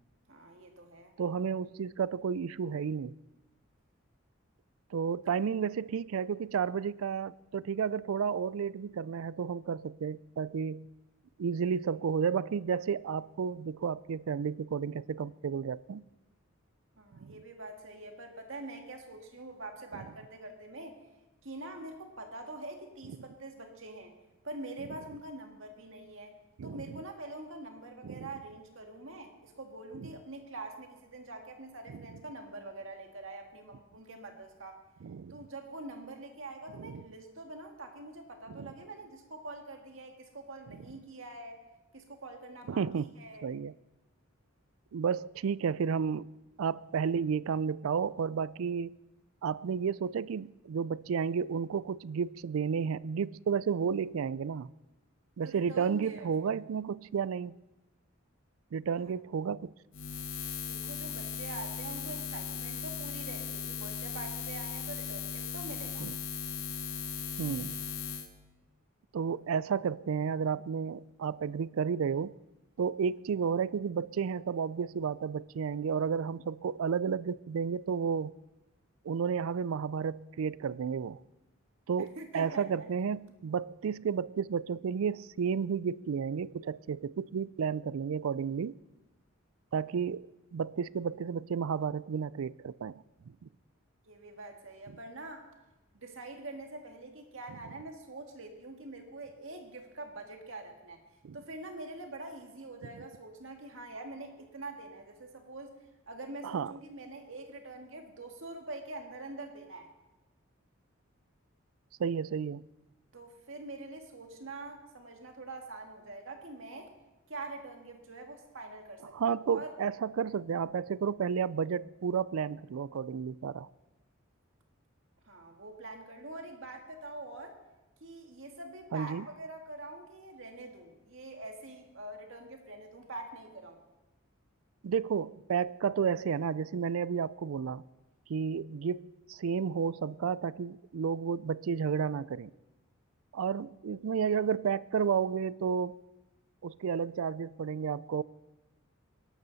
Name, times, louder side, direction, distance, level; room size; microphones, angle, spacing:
voice 1, 0.3-1.1 17.0-21.0 21.4-24.1 24.4-26.3 26.6-34.8 35.3-41.6 41.9-43.5 55.4-56.3 59.0-59.1 60.7-66.1 69.3-69.4 82.0-82.9 94.1-95.5 95.9-101.0 101.3-105.7 106.1-109.9 113.1-116.9 117.3-119.7 125.2-127.6 128.0-133.8, right 2 dB, 70° right, 1.9 m, -45 dB
voice 2, 1.2-3.1 4.9-10.9 11.4-16.0 17.2-17.3 19.9-20.0 26.6-26.8 28.0-28.3 30.0-30.1 31.9-32.0 35.0-35.4 36.8-37.0 38.5-38.7 42.7-43.1 43.4-43.7 44.9-46.3 46.6-49.0 49.4-54.7 55.4-57.6 58.7-59.7 66.0-66.2 67.4-67.8 69.1-72.4 72.8-78.3 79.0-81.2 81.9-88.8 89.7-93.0 93.4-93.5 101.2-101.4 106.4-106.7 112.0-112.6 119.1-123.7 128.9-129.3 134.8-137.8 138.3-142.5 143.3-146.0 146.6-148.2, right 6 dB, 85° right, 0.4 m, -32 dB
Buzz, 59.9-68.3, left 6 dB, 75° left, 1.4 m, -38 dB
21.0 x 12.0 x 4.1 m
head